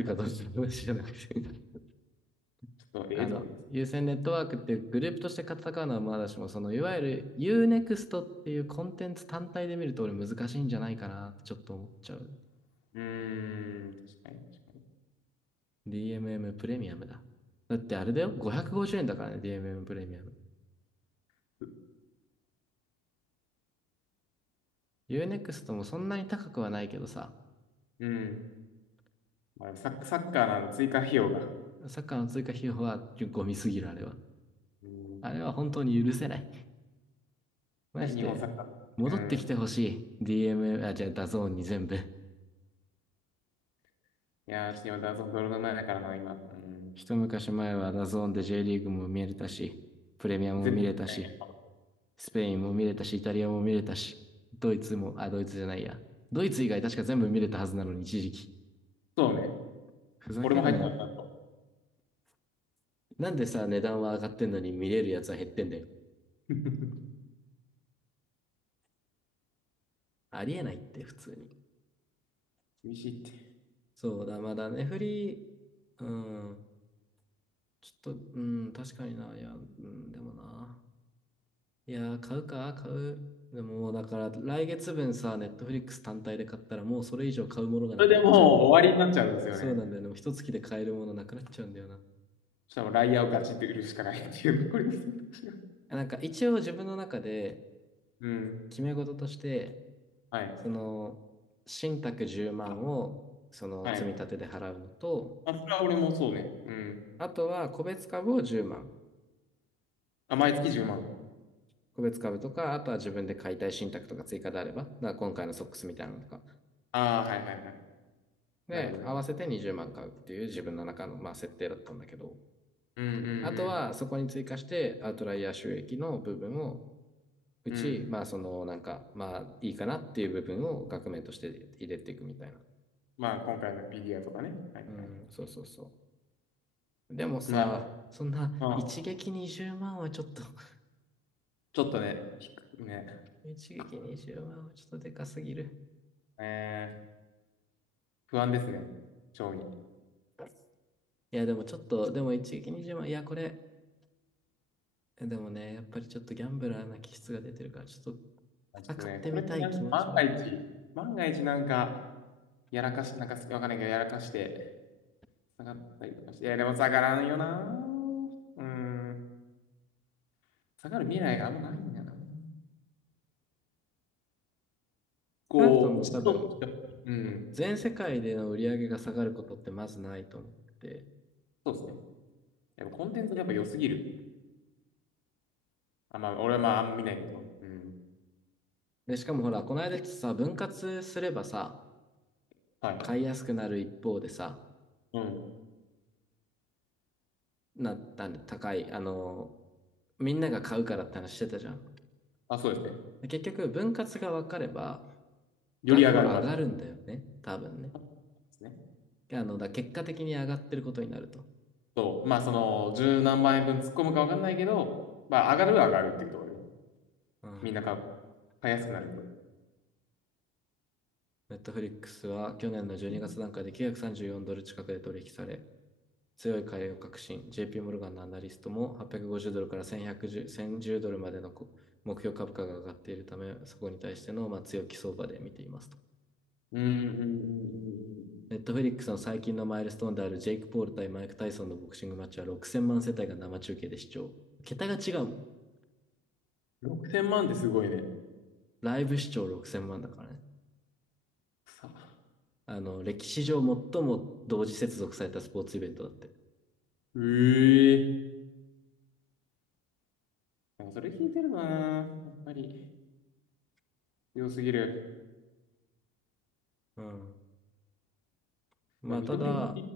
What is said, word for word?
かどうしても知らなくてあの有線ネットワークってグループとして戦うのはまだしも、そのいわゆる ユーネクスト っていうコンテンツ単体で見ると俺難しいんじゃないかなってちょっと思っちゃう。うーん、確かに確かに。ディーエムエム プレミアムだ。だってあれだよ、ごひゃくごじゅうえんだからね、ディーエムエム プレミアム。ユーネクスト もそんなに高くはないけどさ。うん。まあ、サッサッカーの追加費用が。サッカーの追加費用はゴミすぎる、あれは。うん、あれは本当に許せない。マジで戻ってきてほしい、うん、ディーエムエム、あ、じゃあダゾーンに全部。いやー、ちょっと今ダゾーンドローの前だからな、今。うん、一昔前はダゾーンで J リーグも見れたし、プレミアムも見れたし、スペインも見れたし、イタリアも見れたし、ドイツも、あ、ドイツじゃないや。ドイツ以外確か全部見れたはずなのに、一時期。そうね。俺も入ってなかった。なんでさ、値段は上がってんのに見れるやつは減ってんだよ。ありえないって、普通に。厳しいって。そうだ、まだね、フリー、うん。ちょっと、うん、確かにな。いや、うん、でもな。いや、買うか、買う。でも、だから、来月分さ、ネットフリックス単体で買ったら、もうそれ以上買うものがなくなっちゃう。それでもう終わりになっちゃうんですよね。そうなんだよね。もう一月で買えるものなくなっちゃうんだよな。しかもライヤーをガチって売るしかないっていう、これです。なんか一応自分の中で決め事として、うん、はい、その信託じゅうまんをその積み立てで払うのと、はい、あ、それは俺もそうね。うん。あとは個別株をじゅうまん。あ、毎月じゅうまん。個別株とか、あとは自分で買いたい信託とか追加であれば、だから今回のソックスみたいなのとか。ああ、はいはいはい。で、合わせてにじゅうまん買うっていう自分の中のまあ設定だったんだけど、うんうんうん、あとはそこに追加してアウトライヤー収益の部分をうち、うん、まあそのなんかまあいいかなっていう部分を額面として入れていくみたいな。まあ今回の ピーディーアール とかね。はい、うん、そうそうそう。でもさ、まあ、そんな一撃にじゅうまんはちょっとちょっとね、ね。一撃にじゅうまんはちょっとでかすぎる。えー、不安ですね、超に。いやでもちょっと、でも一撃にじゅうまん、いやこれ、でもね、やっぱりちょっとギャンブラーな気質が出てるから、ちょっと買ってみたい気持ち、ね、万が一、万が一なんか、やらかし、なんかわかんないけど、やらかして、下がったりとかして、いやでも下がらんよな。うん。下がる未来があんまないんだよな。こう、多分、うん、全世界での売り上げが下がることってまずないと思って。そうですね。やっぱコンテンツがやっぱ良すぎる。あ、まあ、俺はまああんま見ないけど。うん。で、しかもほら、この間さ、分割すればさ、はい、買いやすくなる一方でさ、うん。なったんで、高い、あの、みんなが買うからって話してたじゃん。あ、そうですね。結局、分割が分かれば、より上がる。上がるんだよね、多分ね。ですね。あのだ結果的に上がってることになると。そう、まあその十何万円分突っ込むか分かんないけど、まあ上がるは上がるっていうところ、うん、みんな買う、買いやすくなると。ネットフリックスは去年のじゅうにがつ段階できゅうひゃくさんじゅうよんドル近くで取引され、強い買いを確信。ジェーピー モルガンのアナリストもはっぴゃくごじゅうドルからせんじゅうドルまでの目標株価が上がっているため、そこに対してのまあ強気相場で見ていますと。うん。ネットフリックスの最近のマイルストーンであるジェイク・ポール対マイク・タイソンのボクシングマッチはろくせんまん世帯が生中継で視聴。桁が違うもん。ろくせんまんってすごいね。ライブ視聴ろくせんまんだからね。さあの歴史上最も同時接続されたスポーツイベントだって。へえー。でもそれ聞いてるな、やっぱり。良すぎる。うん。まあただ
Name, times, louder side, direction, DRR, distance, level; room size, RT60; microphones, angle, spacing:
voice 1, 0.0-1.5 3.1-3.4 3.7-12.4 15.9-17.2 17.7-20.3 25.1-27.3 31.8-34.2 35.2-36.6 37.9-38.4 39.0-42.1 47.1-49.7 50.2-51.3 52.2-54.1 54.6-56.0 56.3-58.5 60.2-60.9 63.2-65.8 70.3-71.5 74.0-75.4 76.0-76.6 77.8-80.8 81.9-83.2 83.5-88.5 89.6-92.0 95.9-97.6 98.7-99.8 100.6-101.2 101.7-103.1 103.5-105.3 107.2-108.9 112.0-116.4 118.7-122.4 123.4-126.8 127.7-132.6 134.9-135.9 137.1-137.8 138.1-140.7 143.4-145.7 150.4-150.5 151.3-153.5 155.2-158.2 158.9-160.3 175.6-176.5 177.5-180.5 180.8-181.1 189.1-191.7 193.0-194.6 197.8-199.5 200.2-201.8 203.2-205.0 205.9-207.9 209.3-211.4 217.4-217.7 221.5-225.6 226.4-231.7 232.1-235.9 238.5-244.3 244.6-245.4 248.8-250.4 252.7-256.1 267.0-267.3 269.0-269.8, equal, ahead, 7 dB, 2.3 m, -35 dB
voice 2, 2.9-3.5 12.9-13.9 14.2-14.4 28.0-28.4 29.6-31.5 34.8-35.2 38.0-38.4 39.1-39.4 44.5-46.9 50.6-50.8 51.1-51.2 59.2-59.5 60.4-60.9 66.5-66.9 72.8-73.1 88.0-89.7 92.7-95.1 95.4-95.6 98.2-98.6 100.3-100.5 103.8-104.1 105.5-107.0 110.3-111.0 116.9-117.7 118.7-119.1 123.0-123.7 127.7-128.0 133.2-135.1 137.5-137.7 138.6-138.8 141.7-142.2 142.8-143.0 146.4-146.9 148.3-148.9 149.3-149.6 158.7-160.6 161.0-161.9 162.7-164.5 165.6-166.1 166.4-168.3 168.6-169.2 170.8-172.5 175.5-176.4 177.0-177.4 181.7-182.0 182.8-184.0 186.1-187.9 192.8-193.1 195.1-195.4 202.5-202.9 205.8-206.4 208.6-208.7 212.0-214.9 215.3-216.6 217.6-218.0 218.6-219.2 236.7-238.4 246.8-248.0 251.8-252.1 257.1-258.0 260.8-262.7 264.4-264.9 269.1-269.6, left 9 dB, 85° left, 5 dB, 4.0 m, -29 dB
28.0 x 22.5 x 8.5 m, 1.1 s
supercardioid pair, 100°, 32 cm